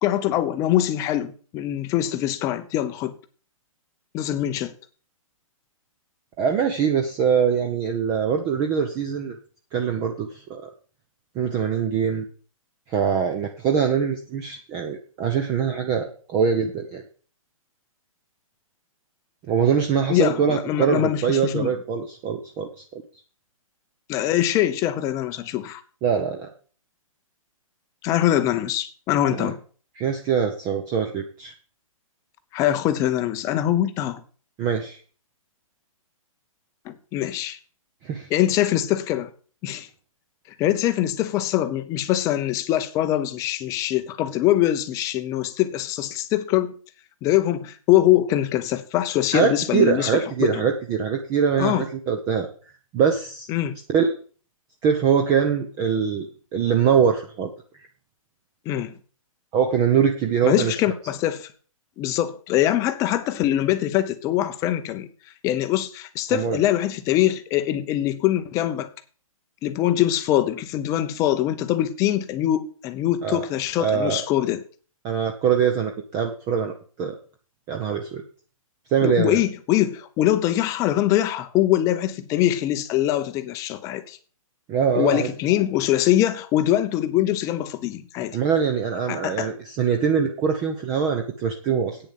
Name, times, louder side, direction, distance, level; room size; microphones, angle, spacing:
voice 1, 0.0-3.2 4.1-4.7 20.1-21.7 24.1-25.8 28.0-29.6 32.5-34.2 36.8-37.6 38.3-39.3 39.6-39.9 40.6-46.7 47.2-50.1 50.4-50.6 51.6-51.8 53.5-53.8 58.7-58.9 60.4-61.5 62.0-65.1 65.4-68.9 69.6-74.6 79.0-84.2 84.9-88.4 89.1-89.5, left 13 dB, 20° left, 0.8 m, -23 dB
voice 2, 6.4-9.4 9.7-10.7 11.3-12.3 12.9-17.0 19.5-22.7 26.0-26.5 29.3-29.5 30.0-31.5 34.6-35.0 38.0-38.3 49.3-52.5 52.9-53.5 53.9-54.1 54.8-56.3 56.5-57.5 59.5-60.7 66.3-66.6 73.2-73.4 73.8-74.2 75.0-76.7 77.0-77.1 77.7-78.2 78.9-79.4 84.7-85.3 88.3-92.0, right 7 dB, 20° right, 1.0 m, -23 dB
8.9 x 7.1 x 7.6 m
hypercardioid pair, 150°, 18 cm